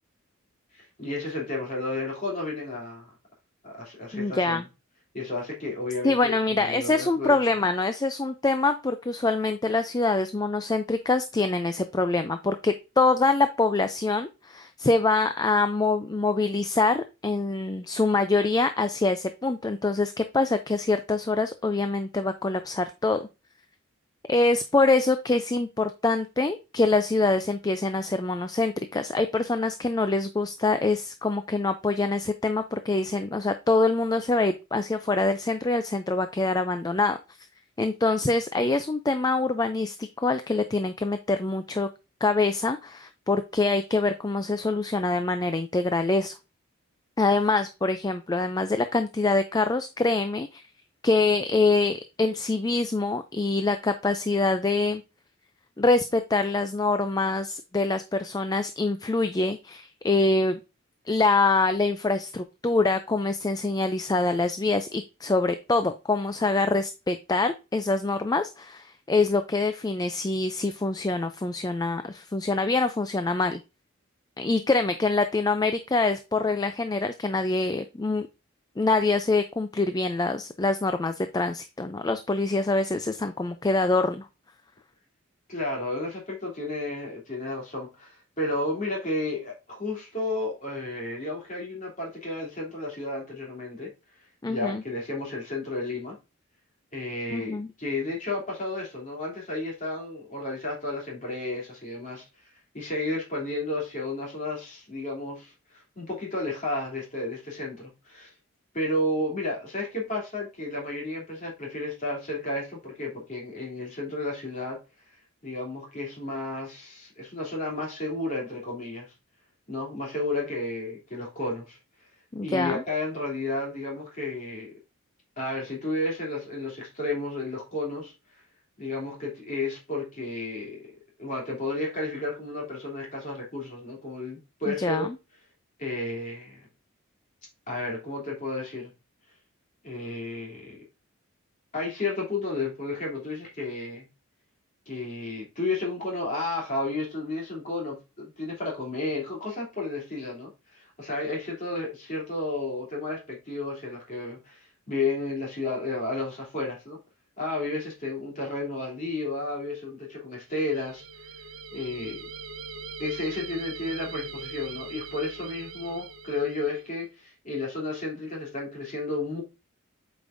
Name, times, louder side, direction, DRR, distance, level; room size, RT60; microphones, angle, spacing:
voice 1, 0.7-3.1 3.6-4.6 5.1-6.3 6.6-7.4 85.5-93.9 94.5-96.1 96.9-102.2 102.7-108.3 108.7-114.8 115.4-119.1 119.7-121.8 122.4-124.7 125.4-128.1 128.8-130.9 131.2-135.1 135.8-136.6 137.7-138.9 139.8-140.8 141.7-144.1 144.9-157.0 157.4-161.0 161.7-162.2 163.0-169.4, left 2 dB, 35° left, -2 dB, 3.0 m, -32 dB
voice 2, 4.1-4.6 6.0-23.3 24.3-37.2 37.8-41.9 42.2-46.3 47.2-50.6 51.0-55.0 55.8-60.6 61.1-73.6 74.4-78.3 78.8-84.3 94.4-94.8 97.3-97.7 122.3-122.8 134.8-135.1, left 3 dB, 20° left, 9 dB, 0.3 m, -25 dB
sound 1, 160.5-166.9, right 4 dB, 80° right, 1.0 m, -41 dB
8.2 x 5.2 x 2.6 m, 0.28 s
head